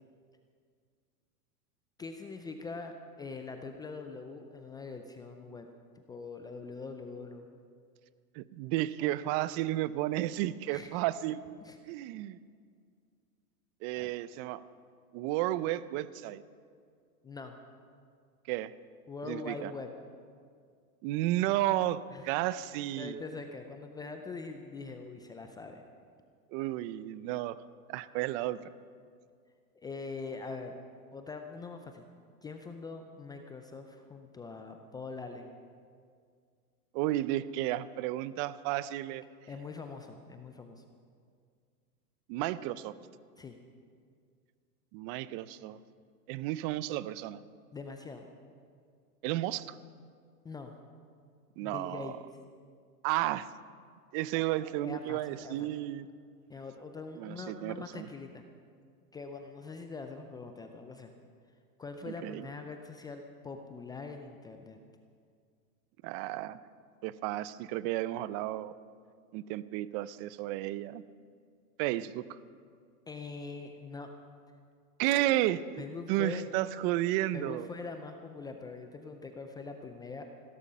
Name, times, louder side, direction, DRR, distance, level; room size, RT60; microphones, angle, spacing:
voice 1, 2.0-5.7 6.1-7.5 10.7-11.0 11.6-11.8 14.0-14.1 17.2-17.5 19.1-19.9 22.1-22.2 23.0-25.8 29.8-30.8 31.1-32.0 32.4-35.6 39.5-40.8 43.4-43.6 47.7-48.3 50.4-50.7 51.6-52.2 54.6-55.7 56.5-58.4 59.1-61.1 61.8-64.8 73.1-74.1 75.8-76.4 77.3-80.2, left 4 dB, 10° left, 5 dB, 0.3 m, -43 dB
voice 2, 8.3-11.4 11.9-12.4 13.8-14.6 15.1-16.4 18.5-18.7 19.3-19.7 21.0-23.2 26.5-27.6 27.9-28.6 36.9-39.2 42.3-43.0 44.9-45.8 46.3-47.4 49.2-49.8 51.6-52.1 53.0-53.5 54.1-56.1 57.2-58.1 62.0-62.5 66.0-66.6 67.0-68.7 69.3-71.0 71.8-72.4 75.0-77.7, right 15 dB, 40° right, 17 dB, 0.6 m, -32 dB
16.0 x 13.0 x 5.5 m, 2.1 s
hypercardioid pair, 115°, 47 cm